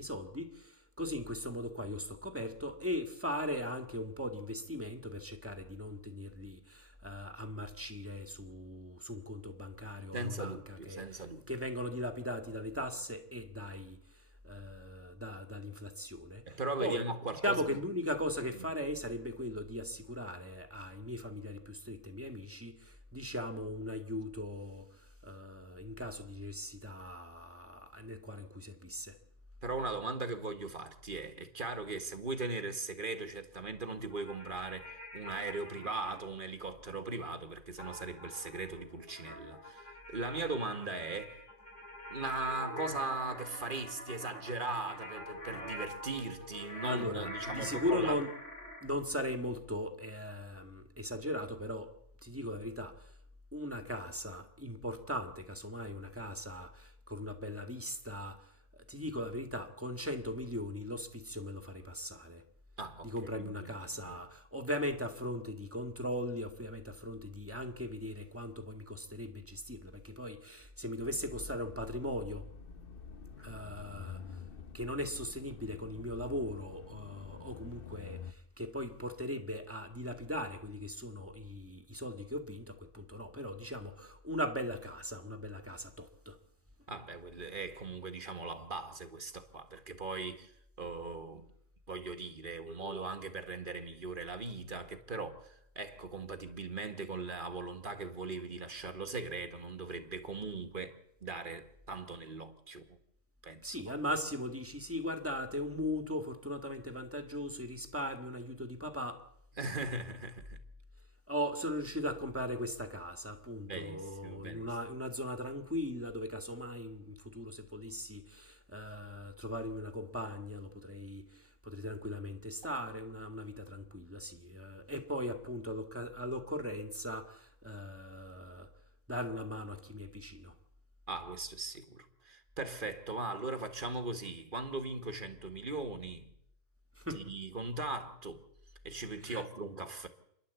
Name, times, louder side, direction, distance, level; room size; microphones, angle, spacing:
voice 1, 0.0-17.0 17.3-29.2 46.8-48.3 48.8-51.9 52.2-53.1 53.5-62.4 63.0-72.5 73.4-74.4 74.7-86.4 103.6-109.2 111.3-128.7 129.1-130.5 137.0-137.2 139.2-139.4, left 1 dB, 10° right, 1.9 m, -39 dB
voice 2, 10.1-11.5 16.5-17.8 18.5-18.7 29.6-41.4 42.1-48.2 62.8-64.2 86.9-90.5 90.8-91.5 91.9-103.0 103.4-103.9 109.6-110.6 113.6-114.7 131.1-136.3 137.1-138.5 138.8-140.1, right 3 dB, 45° right, 1.8 m, -39 dB
sound 1, 34.1-36.2 37.8-48.9, left 1 dB, 80° left, 7.5 m, -46 dB
sound 2, 71.0-78.3, left 6 dB, 50° left, 1.1 m, -48 dB
29.5 x 11.5 x 8.2 m
omnidirectional pair, 1.3 m